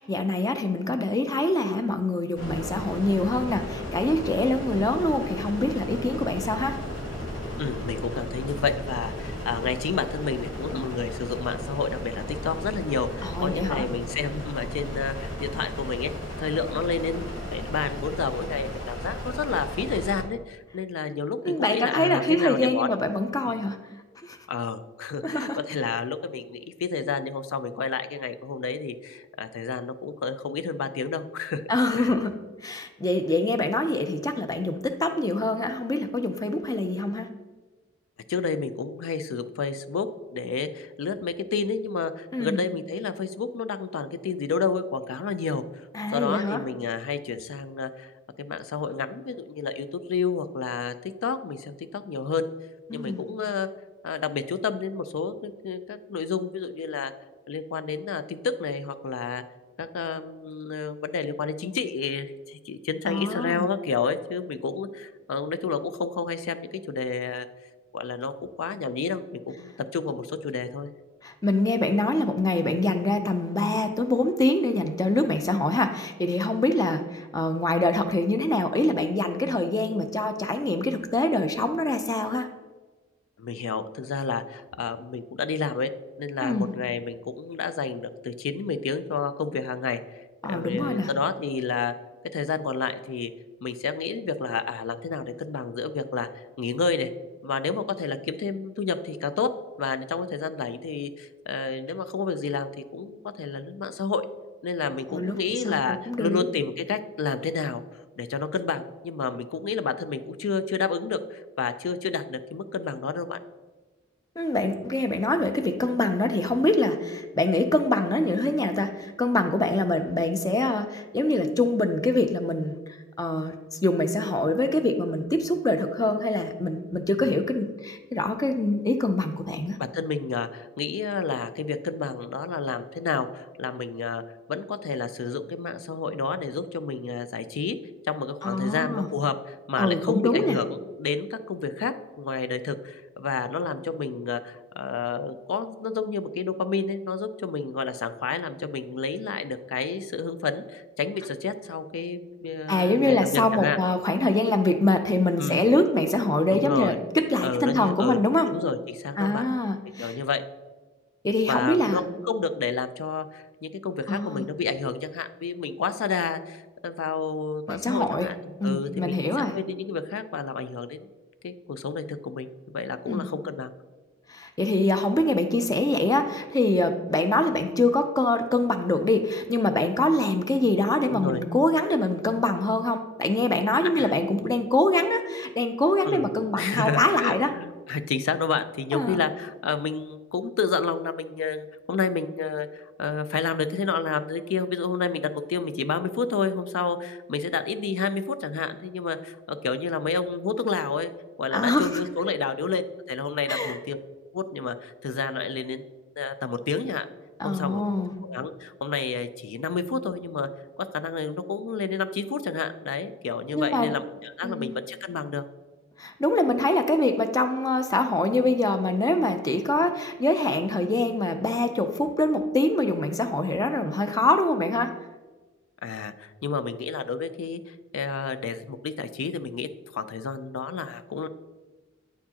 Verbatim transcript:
Dạo này á, thì mình có để ý thấy là hả, mọi người dùng mạng xã hội nhiều hơn nè, cả giới trẻ lẫn người lớn luôn, thì không biết là ý kiến của bạn sao ha? Ừm, mình cũng cảm thấy như vậy và, à, ngay chính bản thân mình thì cũng là một người sử dụng mạng xã hội, đặc biệt là TikTok rất là nhiều. Ồ, Có vậy những hả? ngày mình xem mà trên, a, điện thoại của mình ấy, thời lượng nó lên đến phải ba đến bốn giờ mỗi ngày, mình cảm giác nó rất là phí thời gian đấy. Nên là nhiều lúc mình Ừm, cũng bạn nghĩ là, cảm thấy à, là làm thế thiếu thời nào để gian nhưng bỏ mà bạn vẫn coi hả? ờ, có thể là lúc ấy mình nghĩ phí thời gian nhưng hôm sau mình quay lại cái ngày của hôm đấy thì, à, thời gian nó cũng kh không ít hơn ba tiếng đâu. Ờ, vậy vậy nghe bạn nói như vậy thì chắc là bạn dùng TikTok nhiều hơn ha, hông biết là có dùng Facebook hay là gì hông ha? À, trước đây mình cũng hay sử dụng Facebook để lướt mấy cái tin ấy, nhưng mà gần đây Ừm, mình thấy là Facebook nó đăng toàn cái tin gì đâu đâu ấy, quảng cáo là nhiều. à, Do vậy đó thì hả? mình, à, hay chuyển sang, a, a, cái mạng xã hội ngắn, ví dụ như là YouTube Reels hoặc là TikTok, mình xem TikTok nhiều hơn. Nhưng mình cũng, Ừm, a, a, đặc biệt chú tâm đến một số cái cái các nội dung, ví dụ như là liên quan đến, à, tin tức này, hoặc là các, a, ừm, ờ, vấn đề liên quan đến chính trị, ch ch chiến ờ, tranh Israel các kiểu ấy, chứ mình cũng, ờ, nói chung là cũng không không hay xem những cái chủ đề, à, gọi là, nó cũng quá nhảm nhí đâu, mình cũng tập trung vào một số chủ đề thôi. mình nghe bạn nói là một ngày bạn dành ra tầm ba tới bốn tiếng để dành cho lướt mạng xã hội ha. Vậy thì hông biết là, ờ, ngoài đời thật thì như thế nào? Ý là bạn dành cái thời gian mà cho trải nghiệm cái thực tế đời sống nó ra sao ha? Mình hiểu, thực ra là, ờ, mình cũng đã đi làm ấy, nên là một Ừm, ngày mình cũng đã dành được từ chín đến mười tiếng cho công việc hàng ngày. À, ờ, đúng rồi nè. do đó thì là cái thời gian còn lại thì mình sẽ nghĩ đến việc là, à, làm thế nào để cân bằng giữa việc là nghỉ ngơi này, và nếu mà có thể là kiếm thêm thu nhập thì càng tốt. Và trong cái thời gian rảnh thì, ờ, nếu mà không có việc gì làm thì cũng có thể là lướt mạng xã hội. Nên là mình Ờ, lướt cũng mạng nghĩ xã hội là cũng luôn luôn được. tìm cái cách làm thế nào để cho nó cân bằng, nhưng mà mình cũng nghĩ là bản thân mình cũng chưa chưa đáp ứng được và chưa chưa đạt được cái mức cân bằng đó đâu bạn. Ừm, bạn nghe bạn nói về cái việc cân bằng đó thì hông biết là bạn nghĩ cân bằng nó như thế nào ta? Cân bằng của bạn là mình bạn sẽ, ơ, giống như là trung bình cái việc là mình, ờ, dùng mạng xã hội với cái việc mà mình tiếp xúc đời thực hơn, hay là mình mình chưa có hiểu cái cái rõ cái ý cân bằng của bạn á? Bản thân mình, à, nghĩ á là cái việc cân bằng đó là làm thế nào là mình, à, vẫn có thể là sử dụng cái mạng xã hội đó để giúp cho mình, à, giải trí trong một cái Ờ, khoảng thời gian nó phù hợp, mà lại ừ, không cũng bị đúng ảnh nè. hưởng đến các công việc khác ngoài đời thực. Và nó làm cho mình, ờ, ờ, có nó giống như một cái dopamine ấy, nó giúp cho mình, gọi là, sảng khoái, làm cho mình lấy lại được cái sự hưng phấn, tránh bị stress sau cái, À, ơ, giống như ngày là làm việc sau chẳng một, hạn. ờ, khoảng thời gian làm việc mệt thì mình sẽ Ừm. lướt mạng xã hội để Đúng giống như là rồi, kích lại cái ừ, tinh nó như thần của mình, ừ, đúng hông? đúng rồi, chính xác đó bạn, À, kiểu, kiểu như vậy. vậy thì hổng biết Và nó là cũng không được để làm cho những cái công việc ờ khác của mình nó bị ảnh hưởng chẳng hạn, vì mình quá sa đà, ờ, vào mạng Mạng xã xã hội chẳng hội, hạn, ừm, ừ, thì mình mình cũng hiểu sẽ rồi. quên đi những cái việc khác và làm ảnh hưởng đến cái cuộc sống đời thực của mình, vậy là cũng là không Ừm, cân bằng. vậy thì, ờ, hổng biết nghe bạn chia sẻ như vậy á, thì, ờ, bạn nói là bạn chưa có cơ cân bằng được đi, nhưng mà bạn có làm cái gì đó để mà Đúng mình rồi, cố gắng để mà mình cân bằng hơn hông? Tại nghe bạn nói giống như là bạn cũng đang cố gắng á, đang cố gắng để mà ừm. cân bằng hai cái lại đó. À, chính xác đó bạn. Thì Ờ, nhiều khi là, ờ, mình cũng tự dặn lòng là mình, ờ, hôm nay mình, ờ, ờ, phải làm được thế nọ, làm thế kia. Ví dụ hôm nay mình đặt mục tiêu mình chỉ ba mươi phút thôi, hôm sau mình sẽ đặt ít đi hai mươi phút chẳng hạn. Thế nhưng mà, ờ, kiểu như là, mấy ông hút thuốc lào ấy, gọi là, ờ, đã chôn điếu xuống lại đào điếu lên. Có thể là hôm nay đặt mục tiêu phút nhưng mà thực ra nó lại lên đến, a, tầm một tiếng chẳng hạn. ờ, Hôm sau bảo cố gắng, hôm nay, à, chỉ năm mươi phút thôi nhưng mà có khả năng là nó cũng lên đến năm chín phút chẳng hạn. Đấy, kiểu như nhưng vậy, mà nên là mình cảm giác là mình ừm. vẫn chưa cân bằng được. Đúng là mình thấy là cái việc mà trong, ơ, xã hội như bây giờ mà nếu mà chỉ có giới hạn thời gian mà ba chục phút đến một tiếng mà dùng mạng xã hội thì rất là hơi khó, đúng hông bạn ha? À, nhưng mà mình nghĩ là đối với cái, a, để mục đích giải trí thì mình nghĩ khoảng thời gian đó là cũng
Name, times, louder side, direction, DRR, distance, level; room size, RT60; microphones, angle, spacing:
voice 1, 0.0-6.8 13.2-13.9 21.4-23.8 24.2-24.4 25.2-25.6 31.7-32.3 32.6-37.3 42.3-42.6 45.9-46.6 52.9-53.3 63.1-63.7 71.2-82.5 86.4-86.7 90.4-91.1 105.1-105.4 105.6-106.4 114.4-122.8 123.2-123.5 123.8-129.8 138.4-139.1 139.8-140.6 152.7-158.5 159.2-160.2 161.2-162.0 164.1-164.4 167.7-168.3 168.6-169.6 173.1-173.3 174.3-187.5 188.9-189.2 201.5-202.0 203.5-203.8 207.4-208.2 213.5-213.9 214.4-214.8 216.0-224.9, left 2 dB, 20° left, 9 dB, 0.4 m, -24 dB
sound 1, 2.4-20.2, left 1 dB, 70° left, 1.4 m, -35 dB
voice 2, 7.6-16.1 16.4-22.9 23.5-23.6 24.5-31.6 31.9-32.1 38.3-45.6 46.1-48.1 48.4-50.9 51.2-52.5 52.9-53.7 54.0-57.1 57.5-59.4 59.8-67.5 67.9-70.9 83.4-85.9 86.2-90.0 90.5-91.9 92.3-93.3 93.6-96.3 96.6-97.1 97.4-99.5 99.8-104.3 104.6-107.8 108.2-113.4 127.2-127.3 129.8-134.2 134.5-137.8 138.1-153.8 155.4-155.6 156.5-157.0 157.4-159.5 160.0-160.5 161.5-168.4 168.6-169.2 169.5-171.1 171.4-173.7 181.1-181.4 183.8-184.1 186.0-186.3 186.5-201.1 201.4-202.8 203.1-204.0 204.3-205.8 206.2-207.1 207.4-207.9 208.2-210.5 210.8-215.4 225.8-231.3, left 5 dB, 90° left, 13 dB, 0.4 m, -30 dB
9.1 x 4.5 x 2.8 m, 1.3 s
head